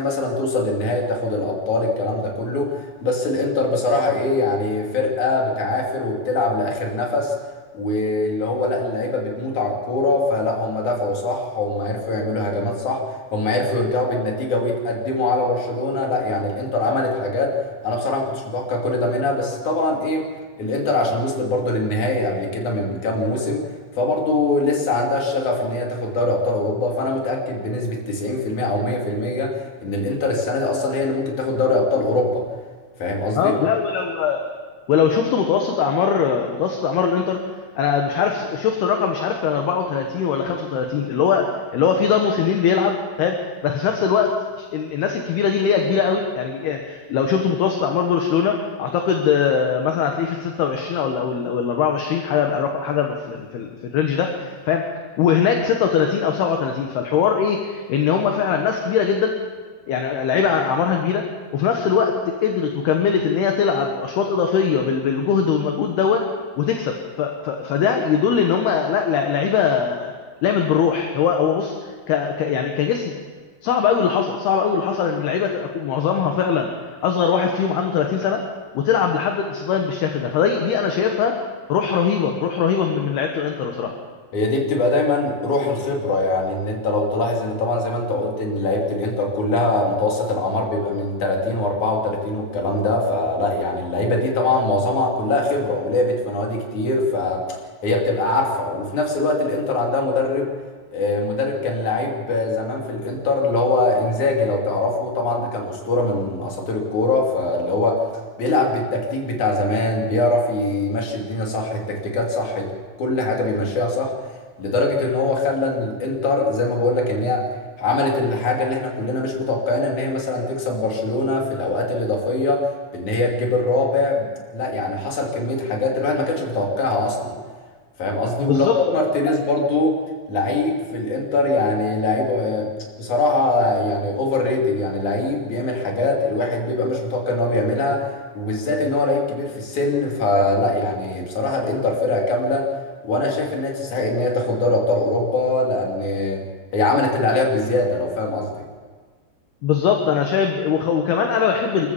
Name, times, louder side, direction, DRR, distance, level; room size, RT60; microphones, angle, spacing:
voice 1, 0.0-7.3 7.7-13.0 13.3-20.2 20.6-23.7 24.0-29.5 29.8-32.5 33.0-33.5 84.3-97.6 97.8-100.5 100.9-108.1 108.4-112.7 113.0-114.1 114.6-117.5 117.8-127.4 128.0-130.0 130.3-132.7 133.0-138.1 138.3-142.7 143.0-146.4 146.7-148.5, left 2 dB, 45° left, 0 dB, 3.8 m, -22 dB
voice 2, 33.3-34.4 34.9-37.4 37.8-54.9 55.2-59.4 59.9-61.3 61.5-66.3 66.6-70.1 70.4-71.7 72.1-73.1 73.6-76.7 77.0-78.4 78.7-81.4 81.7-83.9 128.4-128.8 129.3-129.4 149.6-151.9, left 7 dB, 65° left, 3 dB, 3.0 m, -21 dB
26.0 x 14.5 x 7.2 m, 1.5 s
omnidirectional pair, 5.6 m